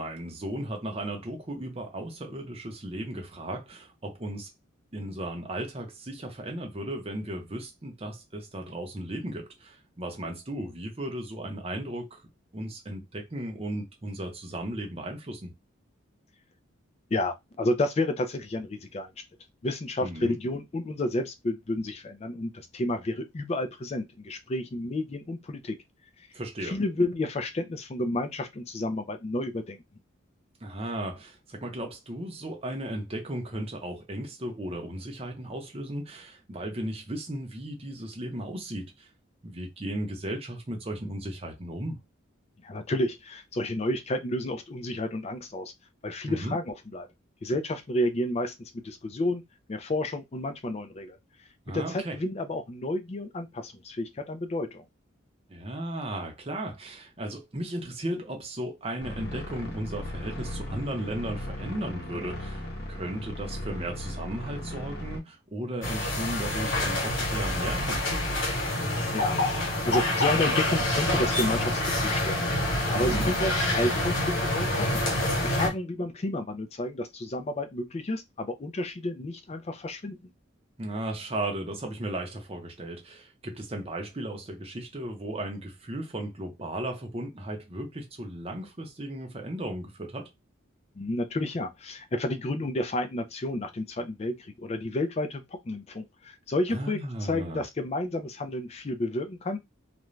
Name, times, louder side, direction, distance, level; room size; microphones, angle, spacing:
voice 1, 0.0-4.5 4.9-12.2 12.5-15.5 20.0-20.4 26.3-26.8 30.6-39.1 39.4-42.0 46.3-46.6 51.7-52.2 55.5-68.4 72.9-73.3 75.5-75.7 80.8-90.3 96.7-97.6, right 1 dB, 30° right, 0.6 m, -35 dB
voice 2, 17.1-19.2 19.6-25.8 26.6-29.8 42.6-45.7 46.0-47.1 47.4-49.4 49.7-51.2 51.7-54.8 69.1-75.0 75.4-80.2 90.9-99.6, left 1 dB, 30° left, 0.4 m, -31 dB
Heavy Distortion Bassy, 59.0-65.2, left 1 dB, 50° left, 0.9 m, -37 dB
sound 1, 65.8-75.7, left 1 dB, 80° left, 1.1 m, -27 dB
2.5 x 2.2 x 3.1 m
head